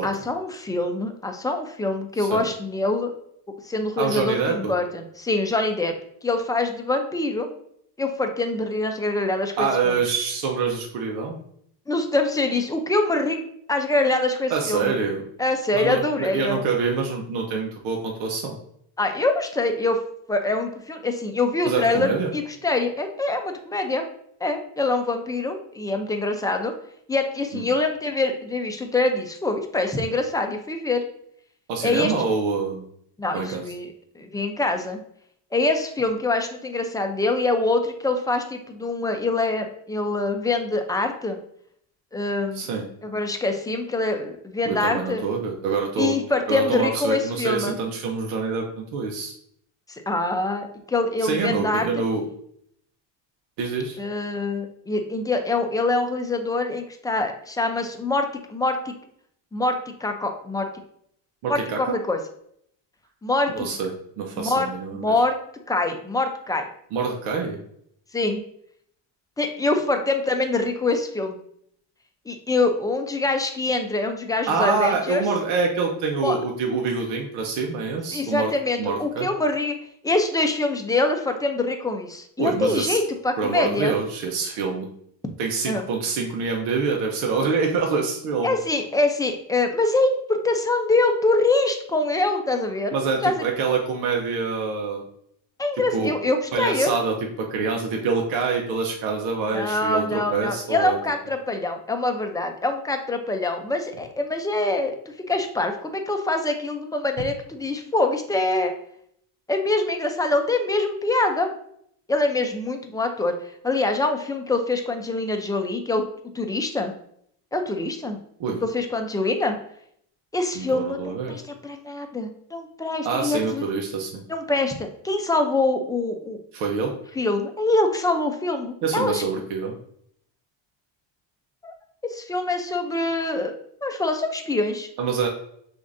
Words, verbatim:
Há só um filme há só um filme que eu Sim. gosto nele, o sendo o Ah, o Johnny realizador Tim Depp? Burton. Sim, o Johnny Depp, que ele faz de vampiro. Eu fartei-me de rir às gargalhadas com esse Ah, filme. As Sombras da Escuridão? Não se deve ser isso. O que eu me ri às gargalhadas com A esse filme. sério? A Mas sério, não, adorei. eu nunca vi, mas não, não tem muito boa pontuação. Ah, eu gostei. Eu, é um filme, assim, eu vi o Mas é de trailer comédia? e gostei. É, é uma de comédia. É, ele é um vampiro e é muito engraçado. E, é, e assim, eu Hum. lembro de ter, ver, de ter visto o trailer e disse, foi, isto parece ser engraçado. E fui ver. Ao É cinema este. ou, uh, ou Não, em isso casa? vi, vi em casa. É esse filme que eu acho muito engraçado dele e é o outro que ele faz tipo de uma. Ele, é, ele vende arte. hum, Sim. agora esqueci-me que ele é- Eu vende também não arte estou a ver. Agora estou e agora partemos de estou-me a rir com perceber que esse não sei assim filme. tantos filmes de Johnny Depp quanto isso. Se- Ah, que ele, ele Sim, eu vende não, eu arte. não... Diz, diz? eh, e- e ele é um ele é um realizador em que está. Chama-se Morty. Morty. Morty. Caco- Morty. Morty Morticaca? qualquer coisa. Morty. Não sei, não faço a Mor, mínima mesmo. Mordecai. Mordecai. Mordecai? Sim. Te- Eu fartei-me também de rir com esse filme. E eu, um dos gajos que entra é um dos gajos dos Ah, é, o Avengers. Morde- é aquele que tem o, Mor- o, o bigodinho para cima, é esse? O Mor- Exatamente. O que eu Mordecai? me ri. Esses dois filmes dele, fartei-me de rir com isso. E Ui, ele mas tem esse, jeito para a por amor de comédia. Deus, esse filme tem cinco Ah. ponto cinco no I M D B, deve ser horrível esse É filme. assim, é assim. eh, mas é a interpretação dele. Tu riste com ele, estás a ver? Mas é Estás tipo a- aquela comédia tipo Eu, eu gostei. Eu... palhaçada tipo para criança, tipo ele cai pelas escadas abaixo e Não, ele não, não. tropeça. Ele é um ou- bocado trapalhão, é uma verdade. É um bocado trapalhão. Mas é, é- mas é. Tu ficas parvo. Como é que ele faz aquilo de uma maneira que tu dizes, fogo, isto é. É mesmo engraçado. Ele tem mesmo piada. Ele é mesmo muito bom ator. Aliás, há um filme que ele fez com a Angelina Jolie, que é o, o Turista. É o Turista? Ui, Que ele fez com a Angelina. Esse não filme estou a não ver. presta para nada. Não presta. Ah, e é sim, o tudo- turista, sim. Não presta. Quem salvou o, Foi ele? o filme? É ele que salvou o filme. Esse filme é Ela- sobre o quê? Esse filme é sobre. Vamos falar sobre espiões. Ah, mas é.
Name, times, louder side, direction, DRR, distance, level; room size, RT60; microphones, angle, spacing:
voice 1, 0.0-3.1 3.7-4.8 5.2-5.9 6.2-7.5 8.0-10.0 11.9-13.4 13.7-14.9 15.4-16.6 19.0-20.0 20.3-24.0 24.4-26.7 27.1-31.0 31.8-32.1 33.2-35.0 35.5-41.4 42.1-42.7 43.0-45.2 46.0-47.8 49.9-51.9 54.0-58.9 59.5-60.7 61.5-62.2 63.2-63.7 64.4-64.7 65.0-65.4 65.7-66.7 68.1-68.4 69.4-71.4 72.3-75.2 76.2-76.4 78.1-79.8 80.0-83.9 85.7-85.8 88.4-93.0 93.2-93.4 95.6-97.0 99.5-105.0 105.3-108.7 109.5-111.5 112.1-113.3 113.6-116.0 116.3-116.9 117.5-118.2 118.6-119.5 120.3-123.7 124.3-126.4 127.2-129.2 131.6-131.7 132.1-133.5 133.8-134.9, left 2 dB, 10° left, 5 dB, 0.5 m, -24 dB
voice 2, 4.0-4.7 9.6-11.4 14.5-15.2 15.7-18.6 21.6-22.3 27.5-27.6 31.7-32.9 33.3-33.6 42.5-42.8 44.6-46.2 46.5-49.3 51.2-52.2 53.6-54.0 61.4-62.0 63.5-63.9 64.2-65.1 66.9-67.6 74.5-78.5 78.8-79.3 82.4-83.0 83.4-84.9 85.4-88.6 92.9-95.0 95.9-96.1 96.5-101.0 118.4-118.6 120.5-121.3 123.0-124.2 126.5-126.9 128.8-129.7 135.0-135.3, right 5 dB, 80° right, 1 dB, 0.9 m, -26 dB
6.2 x 2.6 x 2.6 m, 0.68 s
supercardioid pair, 95°, 47 cm